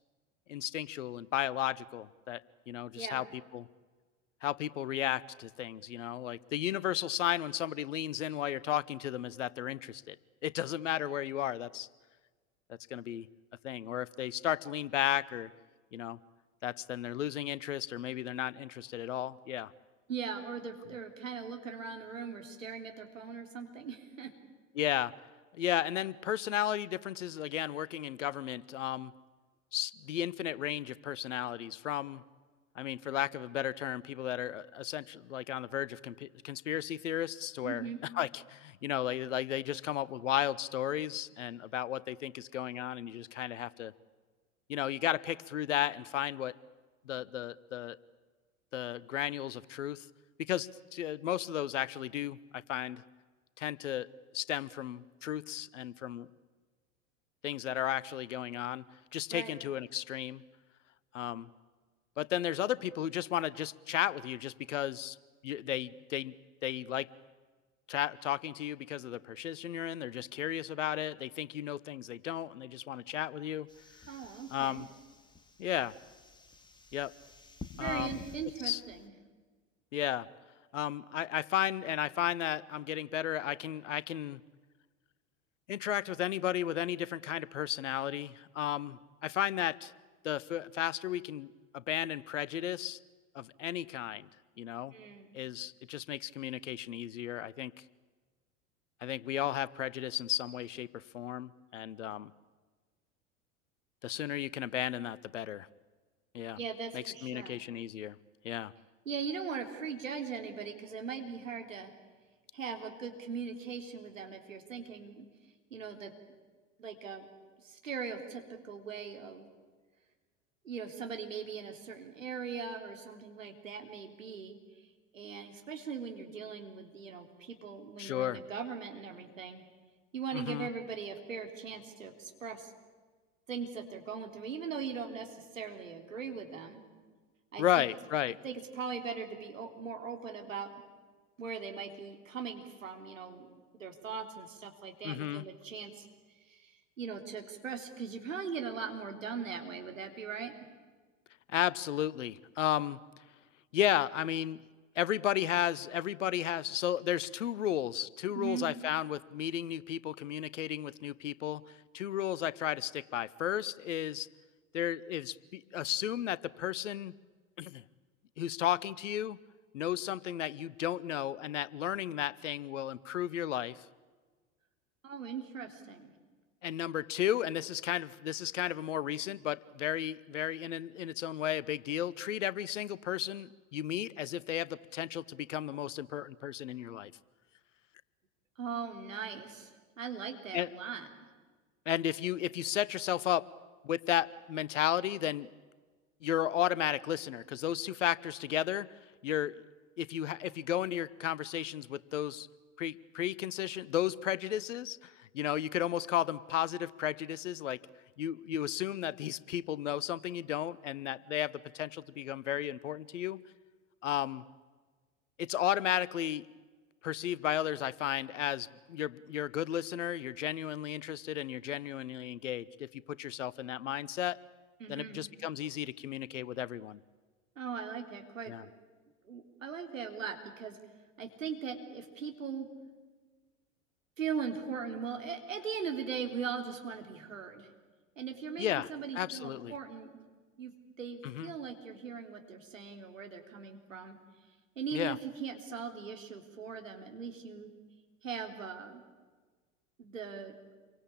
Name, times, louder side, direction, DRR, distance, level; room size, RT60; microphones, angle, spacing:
voice 1, 0.5-2.4 2.7-3.7 4.4-10.2 10.4-11.9 12.9-13.3 13.6-15.5 15.9-16.2 16.6-19.7 24.7-25.1 25.5-29.1 29.7-32.2 32.8-37.8 38.1-43.9 44.7-46.5 47.1-48.0 48.7-50.1 50.4-53.0 53.6-54.1 54.3-56.3 57.4-58.8 59.1-60.4 61.1-61.5 62.2-65.2 65.4-66.3 66.6-67.1 67.9-73.7 74.5-74.9 75.6-76.0 76.9-77.1 77.8-78.2 78.6-78.8 79.9-80.3 80.7-84.4 85.7-89.9 90.2-93.0 93.3-94.3 94.6-94.9 95.3-97.7 99.0-102.3 104.0-105.7 106.3-106.6 106.9-108.2 108.4-108.7 128.0-128.4 130.3-130.7 137.6-138.4 145.0-145.4 151.5-153.0 153.7-154.6 155.0-164.3 164.7-167.1 167.6-167.8 168.4-169.4 169.7-173.9 176.6-187.1 190.5-190.7 191.9-193.5 193.8-195.5 196.2-199.6 200.0-202.5 202.8-207.8 208.2-213.4 214.0-214.4 215.4-216.4 217.0-224.4 224.9-227.0 228.5-228.6 238.6-239.7 241.2-241.5 244.9-245.2, left 12 dB, 65° left, 21 dB, 0.9 m, -34 dB
voice 2, 20.1-24.3 37.6-38.0 59.3-59.5 74.1-74.9 77.8-79.1 94.9-95.3 106.6-107.6 109.1-111.9 112.5-115.3 115.7-116.1 116.8-117.3 117.6-119.5 120.6-124.6 125.1-129.6 130.1-132.7 133.5-136.8 137.5-137.8 138.4-140.7 141.4-146.1 146.5-150.5 158.4-158.7 175.0-176.1 188.6-191.1 224.8-225.2 227.6-228.7 229.3-230.8 231.2-232.7 234.2-237.7 238.2-240.2 240.6-240.7 241.0-244.2 244.8-247.7 248.2-249.0 250.0-250.6, right 6 dB, 75° right, 4 dB, 3.7 m, -40 dB
sound 1, 73.7-79.1, left 3 dB, 10° left, 2.3 m, -50 dB
28.5 x 23.5 x 8.7 m, 1.4 s
figure-of-eight pair, 85°, 39 cm